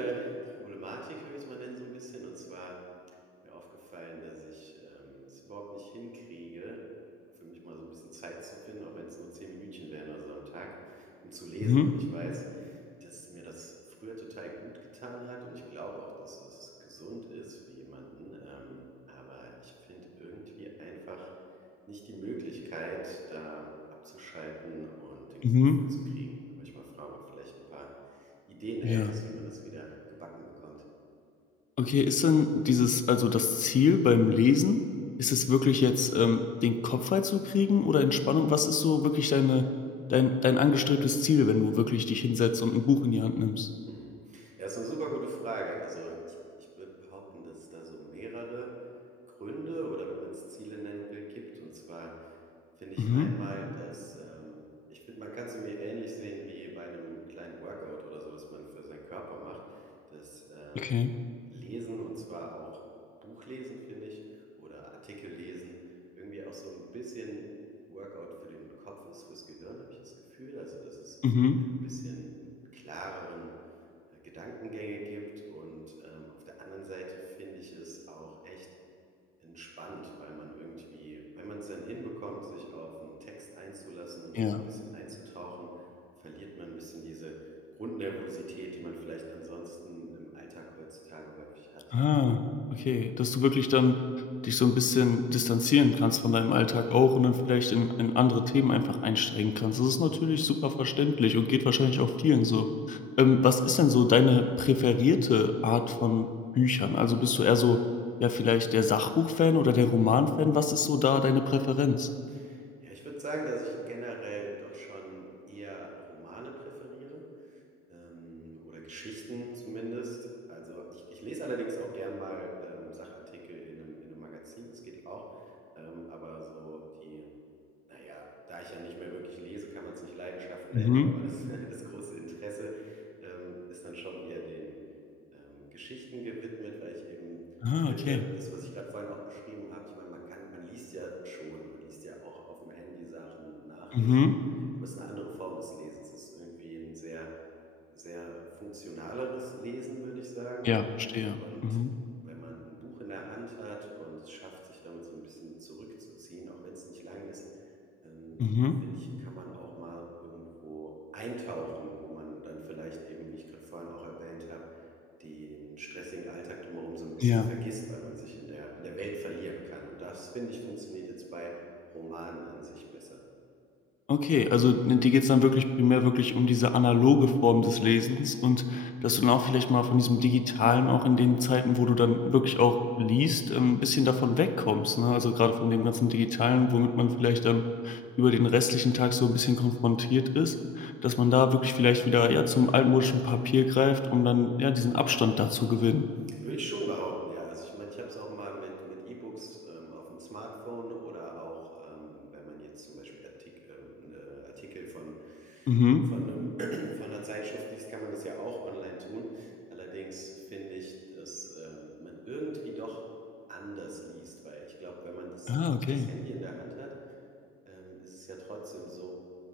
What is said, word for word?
Problematik, würde ich es mal nennen, so 'n bisschen. Und zwar ist mir aufgefallen, dass ich, ähm, es überhaupt nicht hinkriege, für mich mal so 'n bisschen Zeit zu finden, auch wenn's nur zehn Minütchen wären oder so am Tag, um zu lesen. Und Mhm. ich weiß, dass mir das früher total gut getan hat und ich glaube auch, dass es gesund ist für jemanden. Ähm, aber ich finde irgendwie einfach nicht die Möglichkeit, da abzuschalten und den Kopf Mhm. freizukriegen. Da wollte ich mal fragen, ob du vielleicht 'n paar Ideen Ja. hättest, wie man das wieder gebacken bekommt. Okay, ist denn dieses also das Ziel beim Lesen ist es wirklich jetzt, ähm, den Kopf freizukriegen oder Entspannung? Was ist so wirklich deine dein dein angestrebtes Ziel, wenn du wirklich dich hinsetzt und 'n Buch in die Hand nimmst? Mhm. Ja, ist 'ne super gute Frage. Also, ich ich würde behaupten, dass es da so mehrere Gründe oder wenn man's Ziele nennen will, gibt. Und zwar finde ich Mhm. einmal, dass, ähm ich finde, man kann's irgendwie ähnlich sehen wie bei 'nem kleinen Workout oder so, was man für seinen Körper macht. Das, ähm, Okay. Lesen und zwar auch Buchlesen, finde ich, oder Artikel lesen, irgendwie auch so 'n bisschen Workout für den Kopf ist, fürs Gehirn, habe ich das Gefühl. Also, dass es 'n Mhm. bisschen klareren, äh, Gedankengänge gibt. Und, ähm, auf der anderen Seite finde ich es auch echt entspannt, weil man irgendwie wenn man's dann hinbekommt, sich auf 'n Text einzulassen und da so 'n Ja. bisschen einzutauchen, verliert man 'n bisschen diese Grundnervosität, die man vielleicht ansonsten im Alltag heutzutage häufig hat. Ah, okay, dass du wirklich dann dich so 'n bisschen distanzieren kannst von deinem Alltag auch und dann vielleicht in in andere Themen einfach einsteigen kannst. Das ist natürlich super verständlich und geht wahrscheinlich auch vielen so. Ähm, was ist denn so deine präferierte Art von Büchern? Also, bist du eher so, ja, vielleicht der Sachbuch-Fan oder der Roman-Fan? Was ist so da deine Präferenz? Ja, ich würde sagen, dass ich generell doch schon eher Romane präferiere, ähm, oder Geschichten zumindest. Also, ich ich lese allerdings auch gern mal, ähm, Sachartikel in 'nem in 'nem Magazin, das geht auch. Ähm, aber so die na ja, da ich ja nicht mehr wirklich lese, kann man's nicht Leidenschaft nennen, aber Mhm. das das große Interesse, ähm, ist dann schon eher den, ähm, Geschichten gewidmet, weil ich eben Ah, finde, okay. das, was ich grad vorhin auch beschrieben habe ich meine, man kann man liest ja schon man liest ja auch auf'm Handy Sachen, Nachrichten, Mhm. aber es ist 'ne andere Form des Lesens. Es ist irgendwie 'n sehr sehr funktionaleres Lesen, würde ich sagen. Ja, verstehe. Und Mhm. wenn man 'n Buch in der Hand hat und es schafft, sich damit so 'n bisschen zurückzuziehen, auch wenn's nicht lang ist, ähm, Mhm. finde ich, kann man auch mal irgendwo eintauchen, wo man dann vielleicht eben, wie ich grad vorhin auch erwähnt habe, den stressigen Alltag drumherum so 'n bisschen Ja. vergisst, weil man sich in der in der Welt verlieren kann. Und das, finde ich, funktioniert jetzt bei Romanen an sich besser. Okay, also, n dir geht's dann wirklich primär wirklich um diese analoge Form des Lesens und dass du dann auch vielleicht mal von diesem Digitalen auch in den Zeiten, wo du dann wirklich auch liest, ähm, 'n bisschen davon wegkommst, ne? Also, grade von dem ganzen Digitalen, womit man vielleicht dann über den restlichen Tag so 'n bisschen konfrontiert ist, dass man da wirklich vielleicht wieder, ja, zum altmodischen Papier greift, um dann, ja, diesen Abstand da zu gewinnen. Würde ich schon behaupten, ja. Also, ich meine, ich habe es auch mal mit mit E-Books, ähm, auf'm Smartphone oder auch, ähm, wenn man jetzt zum Beispiel Artik ähm, 'ne Artikel von von Mhm. 'nem von 'ner Zeitschrift liest, kann man das ja auch online tun. Allerdings finde ich, dass, ähm, man irgendwie doch anders liest, weil ich glaube, wenn man das Ah, das okay. Handy in der Hand hat, ähm, ist es ja trotzdem so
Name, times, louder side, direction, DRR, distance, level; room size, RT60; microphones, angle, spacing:
voice 1, 0.0-2.8 3.4-6.8 7.4-13.7 14.0-21.3 21.9-23.7 24.0-25.7 26.1-30.8 43.9-48.8 49.4-52.4 52.8-54.6 54.9-60.9 61.5-62.8 63.2-67.5 67.9-71.2 71.6-73.5 74.2-78.7 79.4-85.8 86.2-87.4 87.8-91.8 112.3-117.6 117.9-127.3 127.9-134.7 135.3-137.4 137.9-144.4 144.8-147.3 147.9-150.7 151.3-151.8 152.2-157.4 158.0-158.4 158.8-164.8 165.2-173.2 196.4-205.8 206.1-213.0 213.5-215.5 215.9-216.9 217.6-219.1, right 2 dB, 25° right, 0 dB, 1.6 m, -42 dB
voice 2, 25.4-25.8 28.8-29.1 31.8-34.8 35.2-39.7 40.1-43.7 53.0-53.3 60.7-61.1 71.2-71.6 84.4-84.6 91.9-92.4 92.7-94.0 94.4-106.3 106.6-107.8 108.2-112.1 130.7-131.1 137.6-138.2 143.9-144.3 150.7-150.8 151.1-151.4 151.6-151.9 158.4-158.8 167.2-167.5 174.1-196.1 205.7-206.1 215.5-216.1, left 6 dB, 25° left, 10 dB, 0.5 m, -24 dB
13.5 x 5.0 x 3.6 m, 2.4 s
figure-of-eight pair, 55°, 30 cm